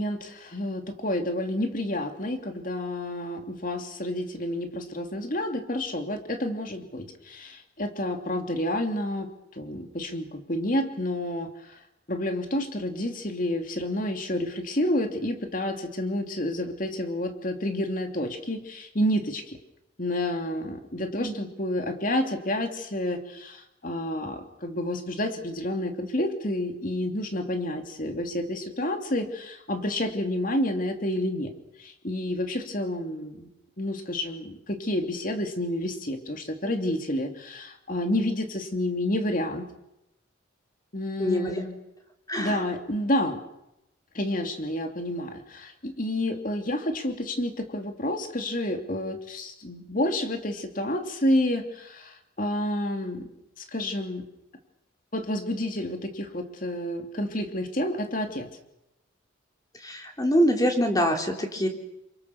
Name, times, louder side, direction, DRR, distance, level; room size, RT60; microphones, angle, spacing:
voice 1, 0.0-11.8 12.1-19.6 20.0-31.5 31.8-33.5 33.8-39.7 40.9-41.8 42.4-43.4 44.1-53.3 53.6-54.3 55.1-58.5, left 1 dB, 40° left, 5 dB, 2.9 m, -29 dB
voice 2, 41.2-41.5 42.3-42.6 59.8-61.7, equal, 20° left, 3 dB, 3.3 m, -24 dB
28.5 x 24.5 x 7.1 m, 0.88 s
head